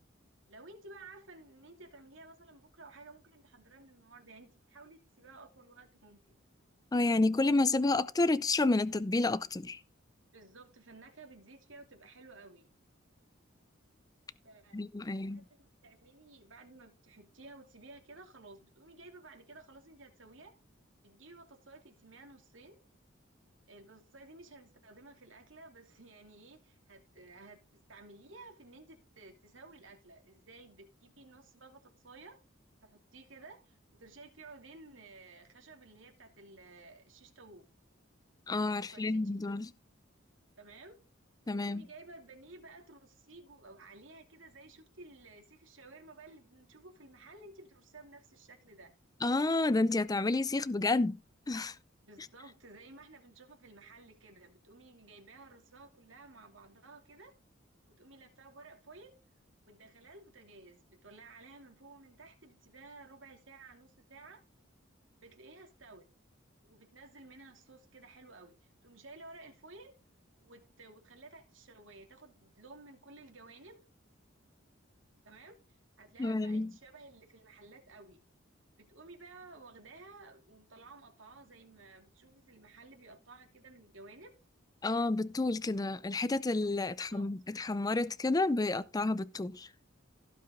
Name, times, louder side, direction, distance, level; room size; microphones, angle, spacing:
voice 1, 0.5-6.2 10.3-12.7 14.4-20.6 21.0-22.8 23.7-27.6 27.9-32.4 32.8-37.7 38.8-39.6 40.6-41.0 41.4-48.9 52.0-57.4 57.8-59.2 59.6-64.4 65.2-66.1 66.6-70.0 70.4-73.8 75.2-78.2 78.8-84.4 87.1-87.3, right 3 dB, 70° right, 2.8 m, -54 dB
voice 2, 6.9-9.8 14.7-15.4 38.5-39.7 41.5-41.9 49.2-51.2 51.5-51.8 76.2-76.7 84.8-89.7, left 2 dB, 20° left, 0.4 m, -30 dB
16.0 x 5.5 x 3.7 m
head